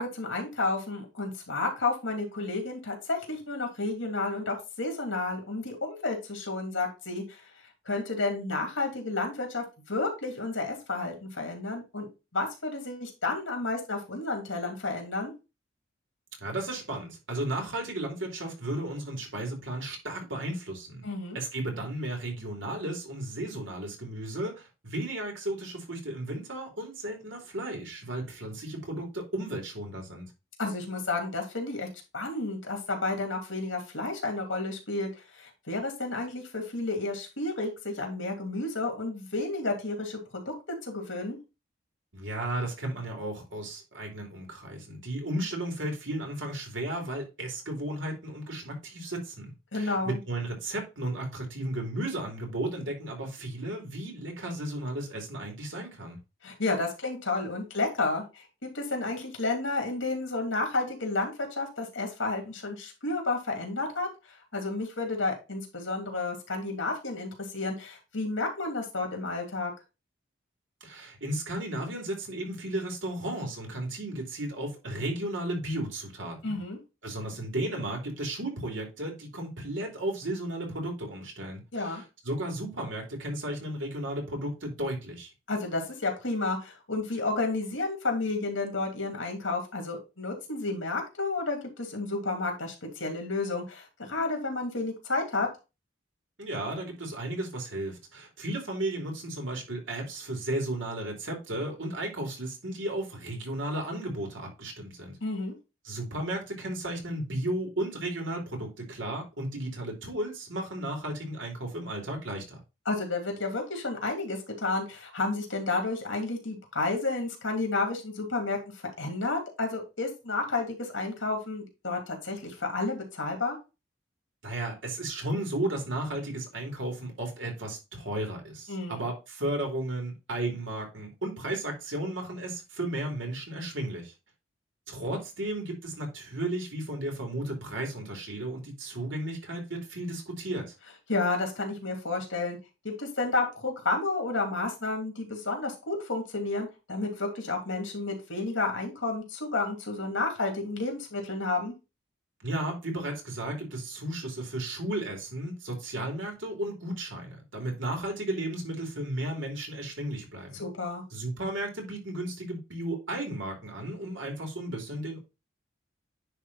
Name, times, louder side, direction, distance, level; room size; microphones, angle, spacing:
voice 1, 0.0-7.5 7.9-12.1 12.3-15.3 21.0-21.4 30.6-31.9 32.1-40.5 40.8-41.4 49.7-50.2 56.4-69.7 76.4-76.8 81.7-82.0 85.5-95.5 105.2-105.5 112.9-118.6 119.0-123.6 128.7-129.1 141.1-142.6 142.8-151.7 160.5-161.0, left 3 dB, 90° left, 2.8 m, -31 dB
voice 2, 16.4-21.1 21.3-30.3 42.1-56.2 70.8-76.6 77.0-85.3 96.4-105.2 105.8-112.6 124.4-134.1 134.9-140.7 152.4-160.6 161.1-165.2, right 1 dB, 80° right, 3.1 m, -34 dB
10.0 x 3.4 x 4.1 m
head